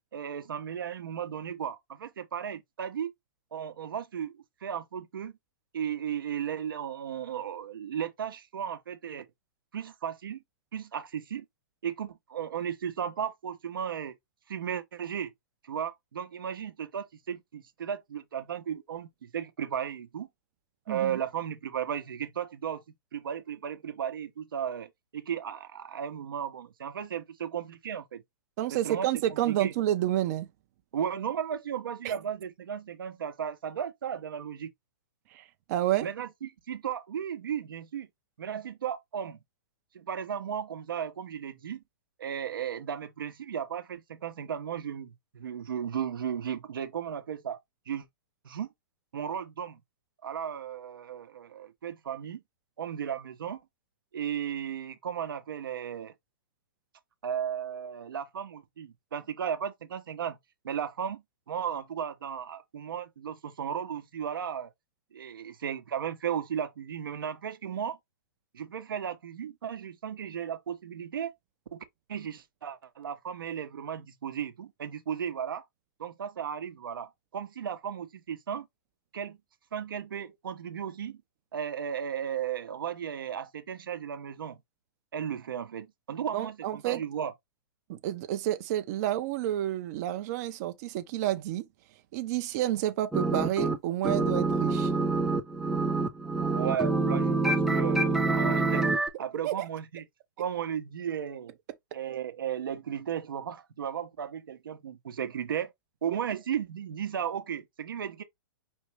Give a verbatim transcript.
euh, s'en mêler à un moment donné, quoi. En fait, c'est pareil. C'est-à-dire, on, on va se faire en sorte que et, et, et les, les, on, les tâches soient en fait euh, plus faciles, plus accessibles et qu'on on ne se sent pas forcément euh, submergé, tu vois. Donc, imagine, toi, tu sais, si tu es là, en tant qu'homme, tu sais que préparer et tout. Euh, mm-hmm. La femme ne prépare pas, c'est que toi tu dois aussi préparer, préparer, préparer et tout ça, euh, et qu'à à un moment, bon, c'est en fait c'est compliqué en fait. Donc c'est cinquante cinquante dans tous les domaines. Hein. Ouais, normalement si on passe sur la base des cinquante cinquante, ça, ça, ça doit être ça dans la logique. Ah ouais? Maintenant si, si toi, oui, oui, bien sûr. Maintenant si toi, homme, si par exemple moi comme ça, comme je l'ai dit, eh, eh, dans mes principes, il n'y a pas fait cinquante cinquante, moi je, je, je, je, je, je, je, comment on appelle ça, je joue mon rôle d'homme. Alors, euh, euh, père de famille, homme de la maison, et comment on appelle euh, euh, la femme aussi. Dans ces cas, il n'y a pas de cinquante cinquante, mais la femme, moi, en tout cas, dans, pour moi, dans son rôle aussi, voilà, c'est quand même faire aussi la cuisine. Mais n'empêche que moi, je peux faire la cuisine quand je sens que j'ai la possibilité, ou que j'ai, la, la femme, elle est vraiment disposée et tout, indisposée, voilà. Donc ça, ça arrive, voilà. Comme si la femme aussi se sent qu'elle sent qu'elle peut contribuer aussi, euh, euh, on va dire, à certaines charges de la maison. Elle le fait, en fait. En tout cas, donc, moi, c'est comme fait, ça que je vois. C'est là où l'argent est sorti, c'est qu'il a dit. Il dit, si elle ne s'est pas préparée, au moins elle doit être riche. Ouais, là, je pense que... Après, comme on, comme on le dit, euh, euh, euh, les critères, tu ne vas pas, tu vas pas frapper quelqu'un pour, pour ses critères. Au moins, s'il dit, dit ça, ok. Ce qui veut dire que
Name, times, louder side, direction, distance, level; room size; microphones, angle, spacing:
voice 1, 0.1-3.1 3.5-5.3 5.7-9.3 9.7-10.4 10.7-11.5 11.8-14.1 14.5-15.3 15.6-20.3 20.9-22.8 23.1-28.2 28.7-29.7 30.9-34.7 36.0-38.1 38.4-39.4 39.9-41.8 42.2-47.6 47.9-48.1 48.4-48.7 49.1-49.8 50.2-52.4 52.8-53.6 54.1-56.1 57.2-60.4 60.6-64.7 65.1-68.0 68.5-71.3 71.7-75.6 76.0-78.7 79.1-79.4 79.7-81.2 81.5-84.6 85.1-87.3 96.4-98.9 99.2-100.1 100.4-101.5 101.9-105.7 106.0-108.2, right 8 dB, 75° right, 0.9 m, -35 dB
voice 2, 20.9-21.2 28.6-30.5 32.0-32.2 35.3-36.1 86.3-87.0 87.9-91.6 92.1-94.9 99.1-99.7, right 13 dB, 50° right, 0.7 m, -30 dB
sound 1, 93.1-93.8 94.0-99.1, right 3 dB, ahead, 0.7 m, -26 dB
5.3 x 2.9 x 3.2 m
hypercardioid pair, 120°, 12 cm